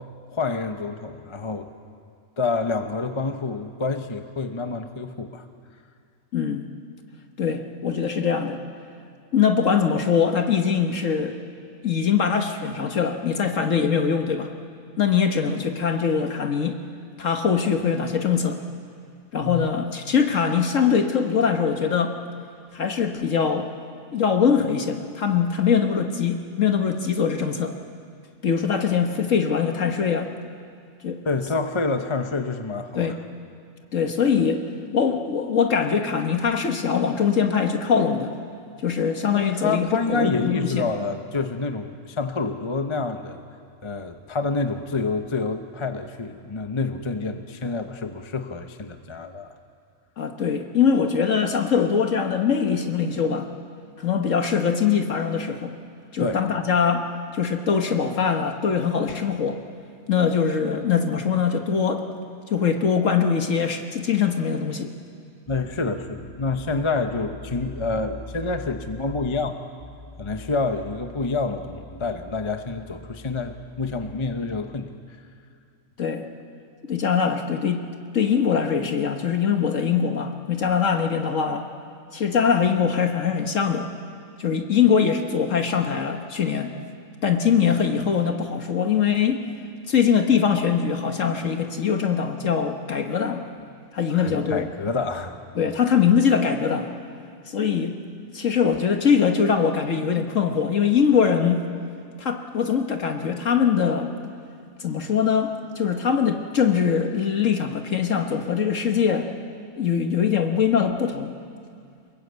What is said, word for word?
换一任总统，然后的两国的关复关系会慢慢的恢复吧。嗯，对，我觉得是这样的。那不管怎么说，他毕竟是已经把他选上去了，你再反对也没有用，对吧？那你也只能去看这个卡尼，他后续会有哪些政策。然后呢，其实卡尼相对特普托来说，我觉得还是比较要温和一些的，他他没有那么多极没有那么多极左之政策。比如说他之前废废除了那个碳税啊，对，他废了碳税，这是蛮好的。对，对，所以我我我感觉卡尼他是想往中间派去靠拢的，就是相当于走一个他应该也意识到了，就是那种像特鲁多那样的，呃，他的那种自由自由派的去那那种政见，现在不是不适合现在加拿大。啊，对，因为我觉得像特鲁多这样的魅力型领袖吧，可能比较适合经济繁荣的时候，就是当大家就是都吃饱饭了，都有很好的生活，那就是那怎么说呢？就多就会多关注一些精神层面的东西。那是的，是的。那现在就情呃，现在是情况不一样，可能需要有一个不一样的总统带领大家，现在走出现在目前我们面对这个困境。对，对加拿大来说，对对对英国来说也是一样，就是因为我在英国嘛，因为加拿大那边的话，其实加拿大和英国还是还是很像的。就是英国也是左派上台了，去年，但今年和以后那不好说，因为最近的地方选举好像是一个极右政党叫改革党，他赢的比较多。改革党。对他，他名字就叫改革党，所以其实我觉得这个就让我感觉有点困惑，因为英国人他我总感觉他们的怎么说呢，就是他们的政治立场和偏向总和这个世界有有一点微妙的不同。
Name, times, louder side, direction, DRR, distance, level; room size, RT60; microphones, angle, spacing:
voice 1, 0.3-1.7 2.4-5.4 19.4-19.7 31.2-33.2 39.3-43.4 43.8-49.5 56.2-56.4 65.5-69.5 70.2-74.9 94.1-95.4, left 3 dB, 25° left, 6 dB, 0.9 m, -28 dB
voice 2, 6.3-6.7 7.4-8.6 9.3-11.3 11.8-14.5 15.0-16.8 17.2-18.6 19.3-22.1 22.7-23.7 24.1-27.8 28.4-30.3 31.0-31.2 32.9-33.2 33.9-34.6 34.9-38.3 38.8-40.9 50.2-53.5 54.0-55.7 56.1-59.6 60.1-62.0 62.5-64.9 76.0-76.2 76.9-77.9 78.1-81.7 82.1-83.9 84.4-86.7 87.2-89.4 89.9-93.4 93.9-94.6 95.6-96.9 97.5-98.0 98.3-101.6 102.2-104.1 104.8-109.3 109.8-111.3, left 7 dB, 65° left, 5 dB, 1.5 m, -22 dB
23.5 x 21.5 x 8.1 m, 2.3 s
omnidirectional pair, 1.4 m